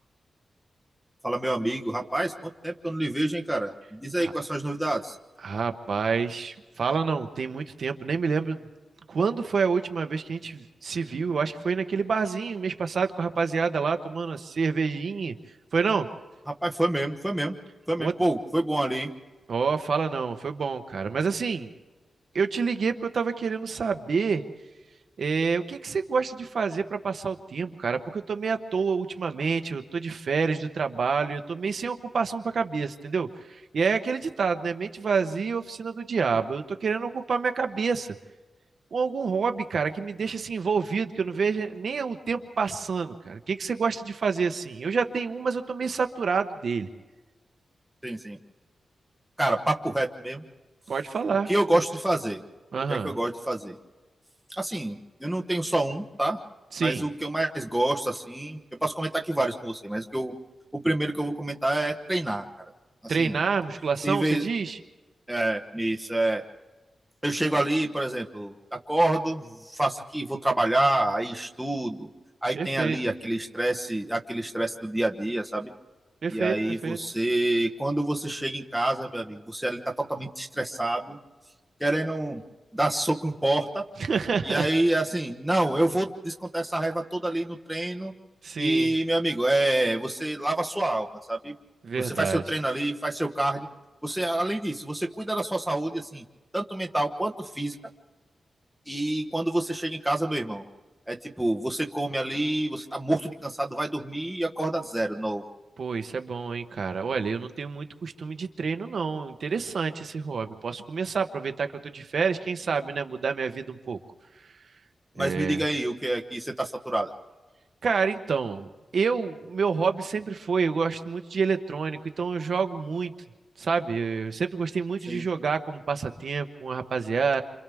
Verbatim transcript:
Fala, meu amigo. Rapaz, quanto tempo que eu não lhe vejo, hein, cara? Diz aí quais são as novidades. Rapaz, fala não, tem muito tempo, nem me lembro quando foi a última vez que a gente se viu. Eu acho que foi naquele barzinho mês passado com a rapaziada lá tomando uma cervejinha. Foi não? Rapaz, foi mesmo, foi mesmo, foi mesmo. Ó, Pô, foi bom ali, hein? ó, fala não, foi bom, cara. Mas assim, eu te liguei porque eu tava querendo saber é, o que que você gosta de fazer para passar o tempo, cara? Porque eu tô meio à toa ultimamente, eu tô de férias do trabalho, eu tô meio sem ocupação pra cabeça, entendeu? E é aquele ditado, né? Mente vazia, oficina do diabo. Eu tô querendo ocupar minha cabeça com algum hobby, cara, que me deixa assim envolvido, que eu não vejo nem o tempo passando, cara. O que que você gosta de fazer assim? Eu já tenho um, mas eu tô meio saturado dele. Sim, sim. Cara, papo reto mesmo. Pode O que falar. eu gosto de fazer? O que é que eu Aham. gosto de fazer? Assim, eu não tenho só um, tá? Mas o Sim. que eu mais gosto, assim, eu posso comentar aqui vários com você, mas o que eu, o primeiro que eu vou comentar é treinar, cara. Assim, Treinar, tem musculação, você vezes, diz? é, isso, é, eu chego ali, por exemplo, acordo, faço aqui, vou trabalhar, aí estudo, aí tem ali Perfeito. aquele estresse, aquele estresse do dia a dia, sabe? E Perfeito, aí perfeito. você, quando você chega em casa, meu amigo, você ali está totalmente estressado, querendo dar soco em porta, e aí, assim, não, eu vou descontar essa raiva toda ali no treino, Sim, e, meu amigo, é, você lava a sua alma, sabe? Você faz seu verdade. treino ali, faz seu cardio, você, além disso, você cuida da sua saúde, assim, tanto mental quanto física, e quando você chega em casa, meu irmão, é tipo, você come ali, você tá morto de cansado, vai dormir e acorda zero, novo. Pô, isso é bom, hein, cara? Olha, eu não tenho muito costume de treino, não. Interessante esse hobby. Posso começar, aproveitar que eu tô de férias, quem sabe, né? Mudar minha vida um pouco. Mas me diga aí, o que é que você tá saturado? Cara, então, eu, meu hobby sempre foi, eu gosto muito de eletrônico, então eu jogo muito, sabe? Eu sempre gostei muito de Sim. jogar como passatempo, com a rapaziada.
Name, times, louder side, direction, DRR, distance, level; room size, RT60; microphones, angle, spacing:
voice 1, 1.2-5.2 16.5-17.6 17.9-19.1 48.0-48.4 49.4-50.4 51.5-52.4 52.9-53.8 54.6-56.4 56.8-60.3 60.7-62.4 63.0-63.4 64.0-64.5 65.3-66.4 67.2-72.1 72.4-75.7 76.3-81.2 81.8-82.4 82.7-83.9 84.4-88.1 88.6-91.6 92.0-93.7 94.0-96.2 96.5-97.7 98.9-100.6 101.1-105.4 115.2-117.1 125.1-125.2, right 1 dB, 5° right, 1 dB, 1.1 m, -27 dB
voice 2, 5.4-8.6 9.1-15.3 15.7-16.1 18.0-18.1 19.5-21.7 22.3-24.4 25.2-38.1 38.9-46.9 50.9-51.5 52.7-53.1 56.7-57.0 63.1-64.8 72.5-73.0 76.2-76.5 76.8-77.0 84.0-84.7 88.4-88.9 91.8-92.4 105.8-114.0 115.2-115.6 117.8-123.1 123.6-127.4, right 5 dB, 55° right, 7 dB, 1.0 m, -28 dB
29.0 x 26.5 x 3.6 m, 1.3 s
wide cardioid pair, 175°, 0 cm